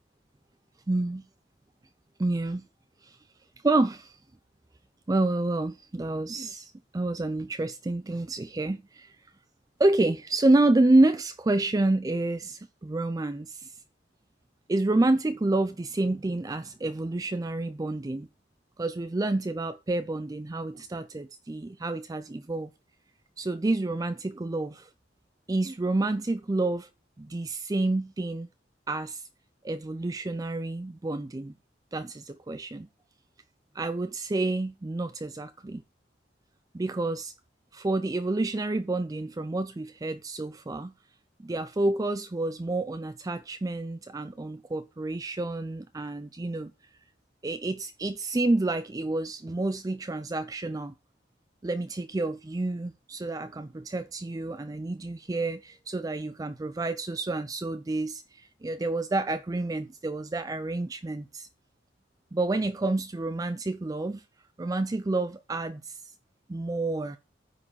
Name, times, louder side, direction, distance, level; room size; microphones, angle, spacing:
voice 1, 0.9-1.2 2.2-2.6 3.0-3.2 3.6-4.2 5.1-9.2 9.8-13.7 14.7-18.3 18.8-22.7 23.4-24.9 25.5-26.9 27.2-28.5 28.9-29.3 29.6-31.5 31.9-32.9 33.7-35.8 36.7-37.3 37.7-40.9 41.4-46.7 47.4-50.9 51.6-61.5 62.3-64.2 64.6-66.0 66.5-67.2, right 2 dB, 20° right, 0.4 m, -28 dB
9.8 x 4.2 x 7.3 m
head